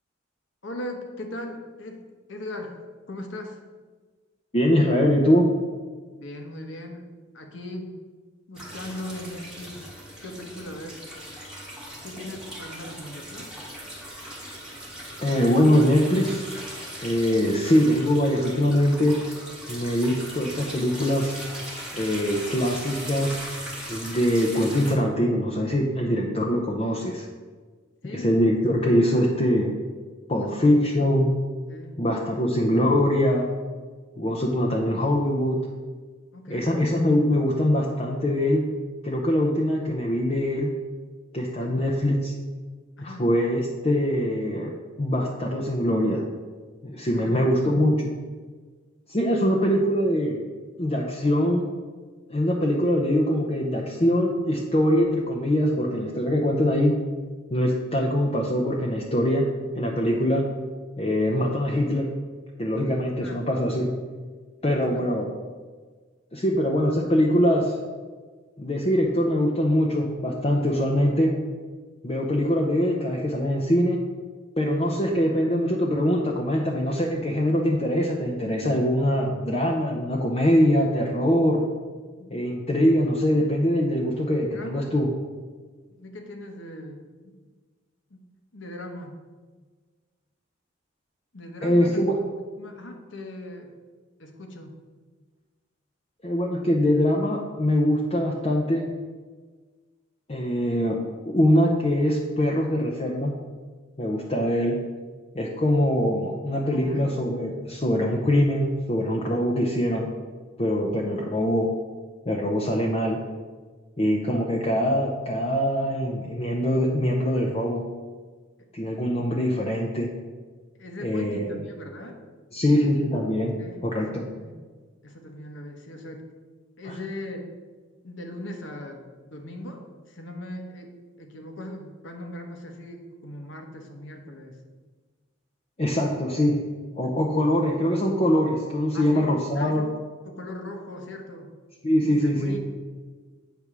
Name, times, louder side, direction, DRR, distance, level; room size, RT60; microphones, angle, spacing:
voice 1, 0.6-2.0 2.3-2.8 3.1-3.6 6.1-7.1 7.3-8.0 8.5-9.9 10.2-11.0 12.0-13.5 28.0-28.3 30.4-31.0 31.7-32.0 36.3-36.8 41.6-42.0 43.0-43.2 47.1-47.8 61.4-61.5 63.2-63.5 64.7-65.0 82.2-82.3 84.5-84.9 85.9-87.3 88.1-88.2 88.5-89.2 91.3-92.0 92.6-93.7 94.2-94.8 106.7-107.1 118.6-118.7 120.7-122.2 123.6-123.8 124.1-124.6 125.0-126.3 126.8-127.5 128.0-130.9 131.2-134.6 138.9-139.9 140.2-141.5 142.0-142.6, left 1 dB, 65° left, 3 dB, 1.0 m, -39 dB
voice 2, 4.5-5.5 15.2-16.5 17.0-19.2 19.7-21.4 21.9-23.4 23.9-27.3 28.1-29.7 30.3-31.3 32.0-33.5 34.2-35.6 36.5-38.6 39.0-40.7 41.3-42.3 43.0-44.7 45.0-46.2 46.8-48.1 49.1-50.4 50.8-51.7 52.3-57.0 57.5-59.5 59.8-60.4 61.0-62.1 62.6-63.9 64.6-65.3 66.3-67.7 68.6-71.4 72.0-74.0 74.6-81.6 82.3-85.1 91.6-92.2 96.2-98.9 100.3-101.0 101.2-103.3 104.0-104.8 105.3-110.1 110.6-111.7 112.3-113.2 114.0-117.8 118.7-120.1 121.0-121.6 122.5-123.5 123.8-124.2 135.8-136.6 137.0-139.8 141.8-142.6, equal, 30° left, -1 dB, 0.6 m, -23 dB
sound 1, 8.5-24.9, right 1 dB, 5° right, 1.3 m, -39 dB
8.1 x 3.5 x 6.0 m, 1.4 s
head